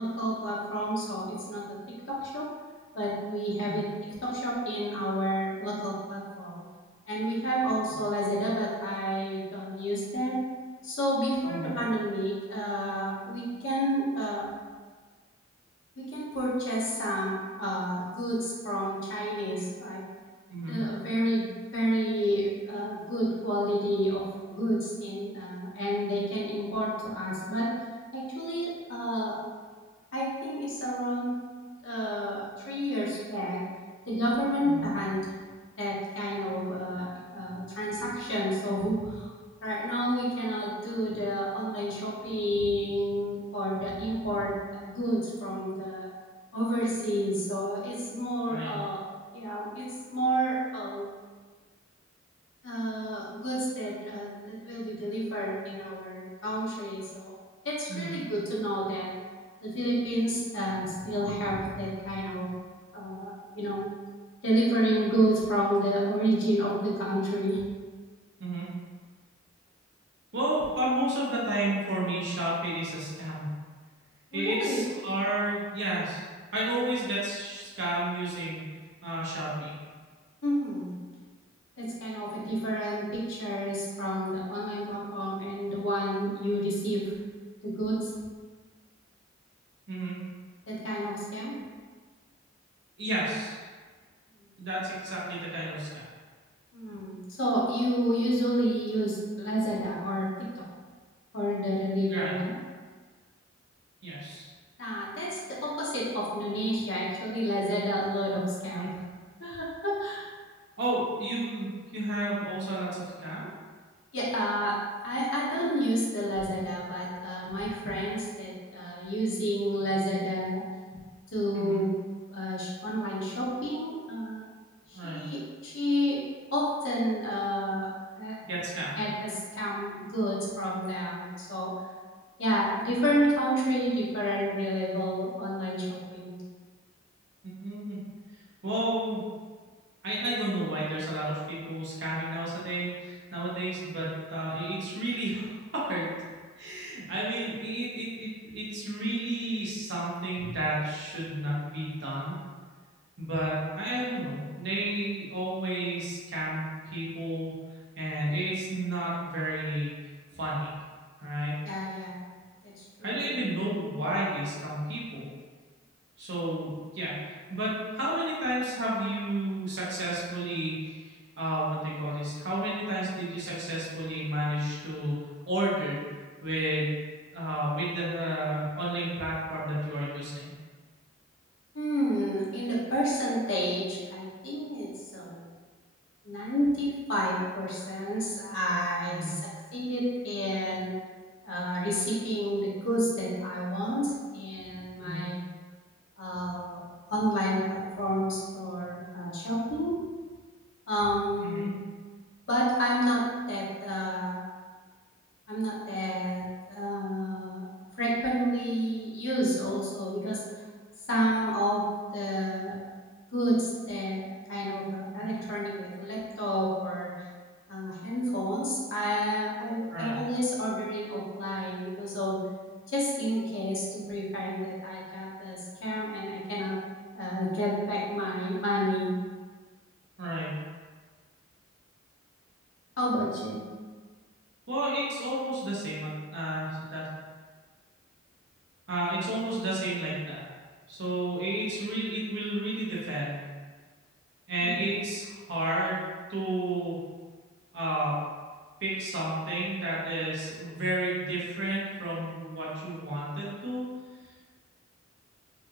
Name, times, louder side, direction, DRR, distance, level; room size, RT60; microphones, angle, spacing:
voice 1, 0.0-1.6 2.1-2.4 2.9-3.9 4.2-6.6 7.0-10.4 10.8-14.4 16.0-20.0 20.7-29.4 30.1-31.3 31.8-33.6 34.1-35.2 35.8-39.3 39.6-44.6 44.8-46.1 46.5-49.0 49.3-51.1 52.6-57.3 57.6-59.1 59.6-62.5 62.9-63.8 64.4-67.6 74.3-74.8 80.4-80.9 81.8-87.1 87.6-88.1 90.7-91.6 96.7-100.3 101.3-102.5 104.8-108.9 109.4-110.3 114.1-114.8 115.0-120.6 120.9-121.0 121.3-121.9 122.3-124.4 124.9-126.2 126.5-127.9 128.2-128.4 128.9-131.7 132.4-136.4 150.4-150.5 161.6-162.2 162.6-163.3 181.7-184.9 185.1-185.5 186.2-189.4 189.7-190.9 191.4-195.4 196.2-196.8 197.1-200.0 200.9-201.7 202.5-204.5 205.5-207.7 207.9-210.4 211.1-211.8 212.1-212.7 213.3-217.1 217.7-222.4 222.9-226.7 227.1-229.1 233.0-233.6 244.6-245.0, equal, 80° left, -5 dB, 1.0 m, -30 dB
voice 2, 70.3-73.5 74.3-76.2 76.5-78.6 79.0-79.7 89.9-90.2 93.0-93.6 94.6-96.0 102.1-102.3 104.0-104.5 108.7-108.9 110.8-113.5 121.5-121.8 124.9-125.2 128.4-129.0 137.4-138.0 138.6-139.2 140.0-146.1 146.6-152.4 153.2-156.6 156.9-157.5 158.0-159.9 160.4-160.7 161.2-161.6 163.0-165.3 166.2-176.0 176.4-176.9 177.3-180.5 189.1-189.4 195.0-195.3 201.4-201.7 215.2-215.4 219.9-220.1 230.2-230.6 234.7-237.1 238.9-240.4 240.9-243.4 244.5-247.0 247.7-248.1 248.8-253.8, right 1 dB, 60° right, -6 dB, 1.0 m, -32 dB
4.2 x 2.5 x 2.9 m, 1.5 s
head